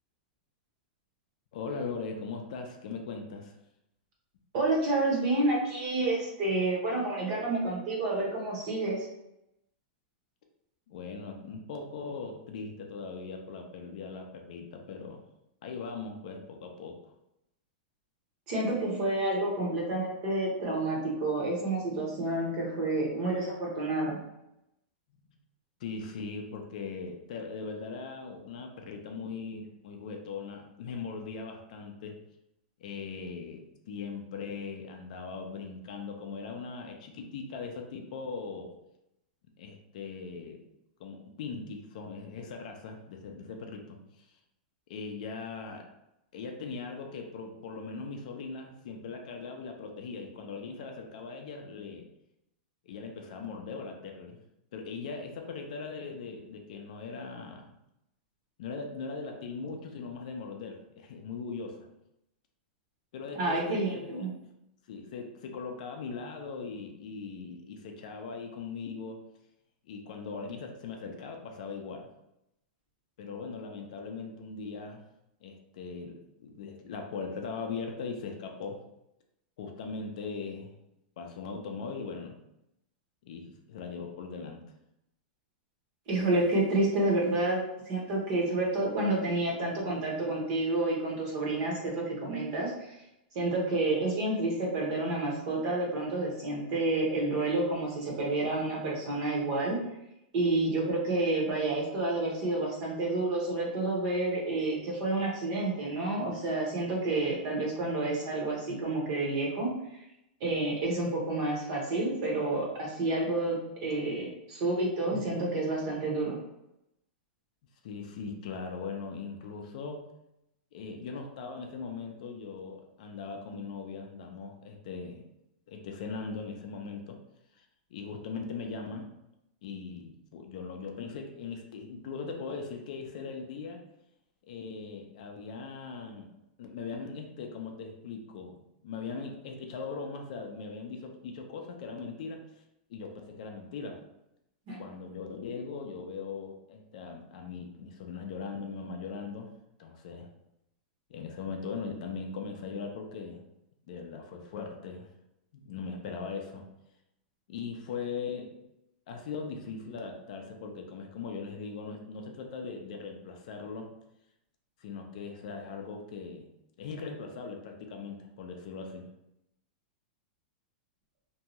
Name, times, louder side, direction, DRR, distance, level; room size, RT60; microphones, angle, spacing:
voice 1, 1.5-3.5 10.9-15.2 15.6-17.1 25.8-32.2 32.8-38.7 39.6-40.6 41.0-44.3 44.9-45.9 46.3-52.1 52.8-54.4 54.7-57.7 58.6-61.9 63.1-64.3 64.9-69.2 69.8-72.1 73.2-75.0 75.4-78.8 79.6-80.7 81.2-82.3 83.2-84.6 117.8-120.0 120.7-125.2 125.7-127.2 127.6-127.7 127.9-129.1 129.6-133.8 134.5-136.3 136.6-138.6 138.8-142.4 142.9-144.0 144.8-149.5 149.8-150.3 151.1-153.4 153.9-155.1 155.6-156.7 157.5-158.6 159.1-163.9 164.8-166.4 166.8-169.1, left 5 dB, 50° left, 3 dB, 0.4 m, -40 dB
voice 2, 4.5-9.1 18.5-24.2 63.3-64.3 86.1-92.9 93.3-99.8 100.3-110.0 110.4-116.4 144.7-144.8, right 2 dB, 35° right, -2 dB, 0.8 m, -29 dB
2.6 x 2.3 x 2.9 m, 0.84 s
supercardioid pair, 175°, 5 cm